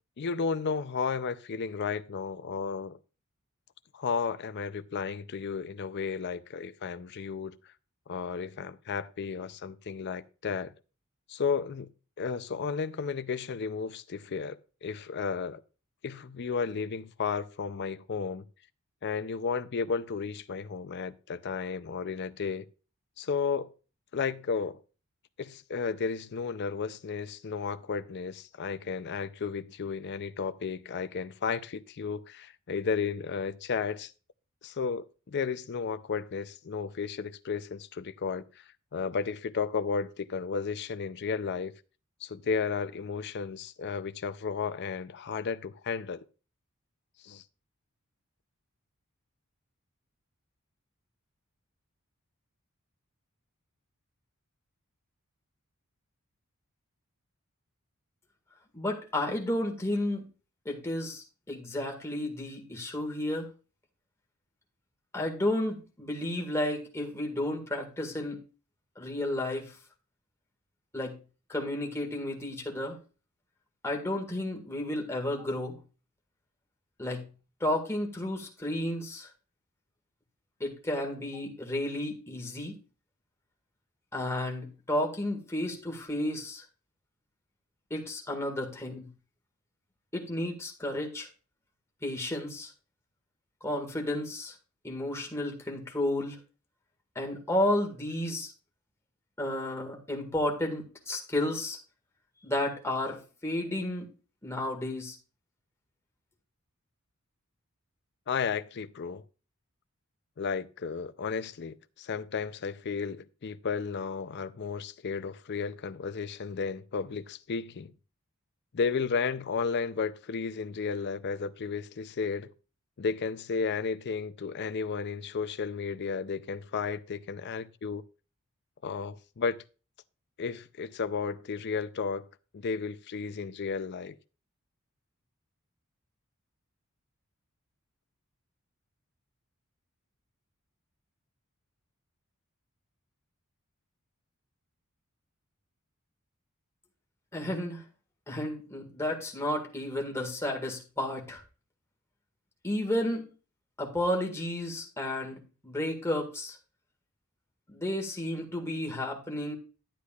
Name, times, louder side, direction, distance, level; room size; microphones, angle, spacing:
voice 1, 0.2-3.0 3.9-7.6 8.1-10.7 11.3-11.9 12.2-15.6 16.0-18.4 19.0-22.7 23.2-23.7 24.1-24.8 25.4-34.1 34.6-38.6 38.9-41.7 42.2-46.2 47.2-47.4 108.3-109.2 110.4-117.9 118.7-122.5 123.0-128.0 128.8-129.6 130.4-132.2 132.5-134.2, left 5 dB, 50° left, 0.5 m, -33 dB
voice 2, 58.7-60.2 60.6-63.5 65.1-68.4 69.0-69.7 70.9-71.2 71.5-73.0 73.8-75.8 77.0-77.3 77.6-79.3 80.6-82.8 84.1-86.6 87.9-89.1 90.1-91.3 92.0-92.7 93.6-94.5 94.8-96.4 97.1-98.5 99.4-101.8 102.4-104.1 104.4-105.2 147.3-147.8 148.3-151.4 152.6-153.3 153.8-156.6 157.7-159.5, left 1 dB, 15° left, 1.7 m, -32 dB
11.5 x 8.3 x 2.4 m
head